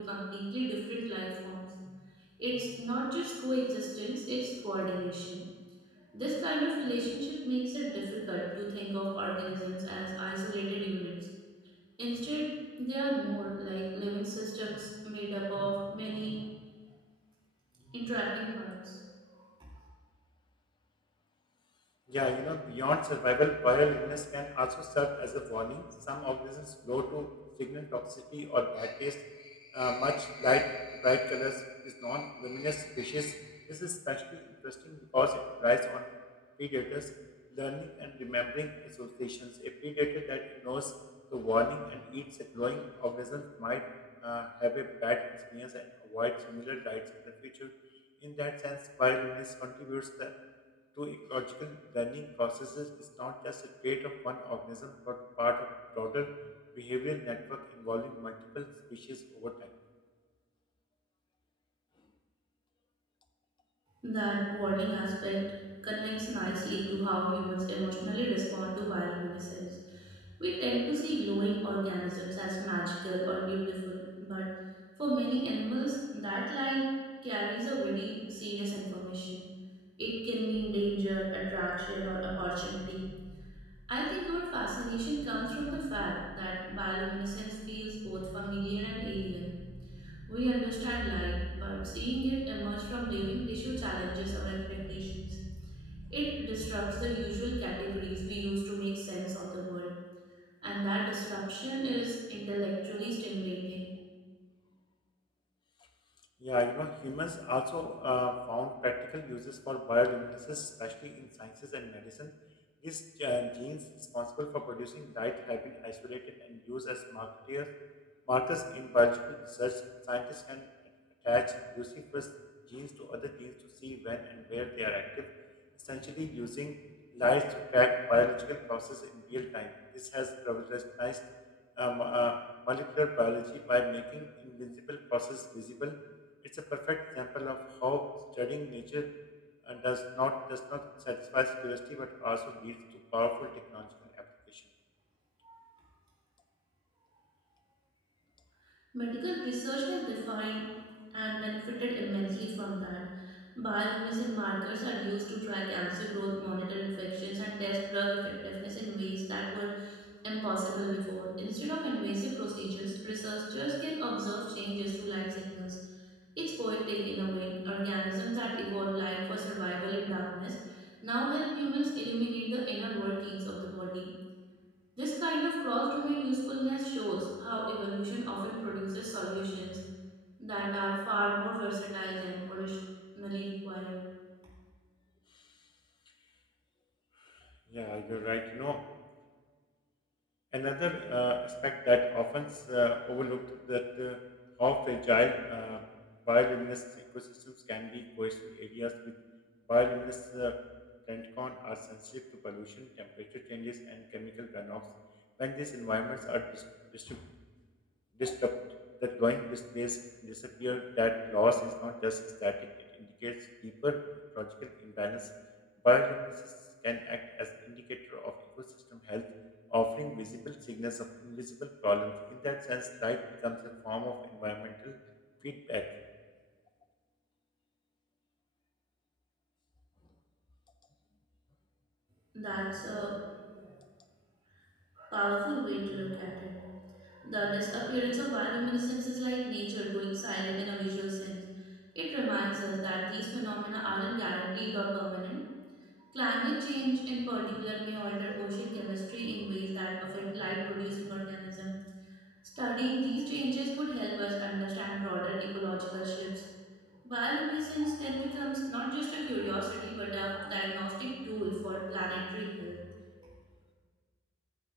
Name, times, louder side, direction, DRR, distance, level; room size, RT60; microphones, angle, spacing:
voice 1, 0.0-1.7 2.4-5.4 6.1-11.1 12.0-12.5 12.8-16.5 17.8-19.4 64.0-65.4 65.8-74.5 75.0-76.9 77.2-79.4 80.0-83.0 83.9-89.5 90.0-95.4 96.1-99.9 100.6-103.9 145.4-145.6 148.9-150.6 151.1-165.8 166.4-174.1 175.0-179.8 180.4-182.8 183.1-184.0 232.3-233.7 235.0-245.4 246.1-251.8 252.1-252.2 252.6-256.4 257.0-262.8, right 1 dB, 25° right, -5 dB, 3.1 m, -35 dB
voice 2, 22.1-27.3 27.6-36.1 36.6-37.1 37.5-40.9 41.3-42.2 42.5-43.9 44.2-45.3 45.5-47.0 47.4-47.7 48.2-50.3 51.0-52.9 53.2-55.7 56.0-56.3 56.8-59.5 106.4-112.3 112.8-113.8 114.1-116.2 116.5-117.7 118.3-119.8 120.1-120.7 121.2-122.3 122.7-123.5 123.8-125.3 125.9-126.8 127.1-131.2 131.8-132.4 132.7-135.9 136.7-139.1 139.7-142.8 143.1-143.9 187.7-188.8 190.5-194.2 194.6-195.8 196.3-196.9 197.1-197.3 197.7-198.9 199.7-200.6 201.1-204.8 205.4-206.6 206.9-207.2 208.2-208.6 209.0-212.6 213.0-213.4 213.6-214.0 214.4-215.3 215.8-216.3 216.8-218.3 218.9-219.3 219.7-223.6 223.8-225.0 225.4-225.9, left 2 dB, 25° left, 8 dB, 0.4 m, -33 dB
sound 1, 80.5-98.3, equal, 80° left, 2.8 m, -45 dB
14.5 x 13.5 x 2.5 m, 1.5 s
head